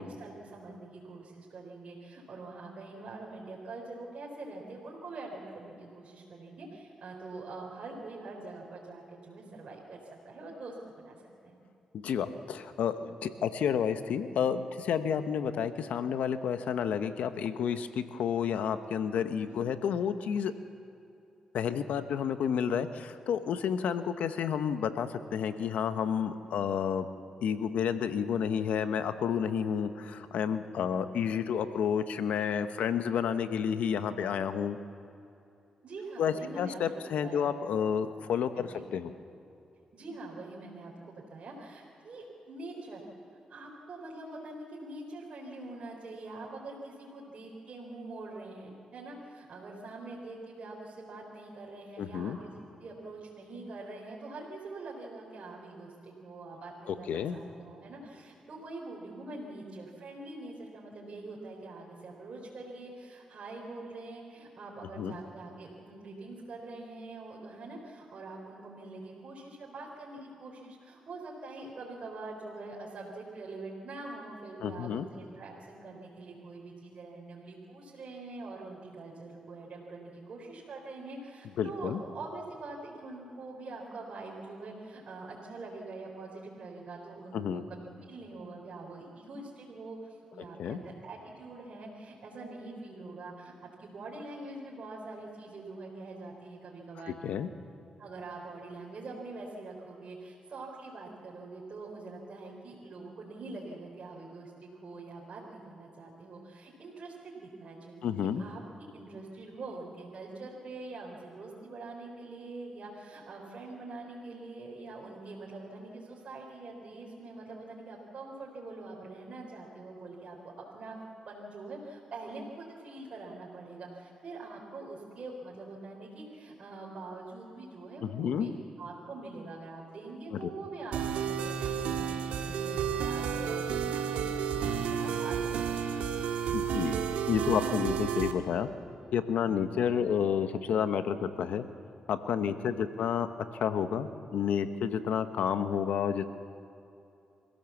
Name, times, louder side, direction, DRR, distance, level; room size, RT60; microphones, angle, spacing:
voice 1, 0.0-11.6 19.2-19.6 35.8-37.5 38.5-38.9 39.9-43.0 43.5-93.5 93.8-97.2 98.0-108.1 108.4-121.0 121.3-128.5 128.8-135.9 142.3-142.6, right 2 dB, 60° right, -3 dB, 4.0 m, -44 dB
voice 2, 12.0-20.5 21.5-27.1 27.4-34.8 36.2-39.1 52.0-52.4 57.1-57.4 65.0-65.2 74.6-75.0 81.6-82.0 87.3-87.6 90.6-90.8 97.2-97.5 108.0-108.4 128.1-128.5 136.5-137.0 137.3-138.7 139.1-141.7 142.1-146.2, left 8 dB, 80° left, 10 dB, 1.0 m, -30 dB
sound 1, 130.9-138.3, right 7 dB, 85° right, 1.6 m, -31 dB
25.5 x 16.0 x 7.2 m, 2.8 s
cardioid pair, 65°, 2 cm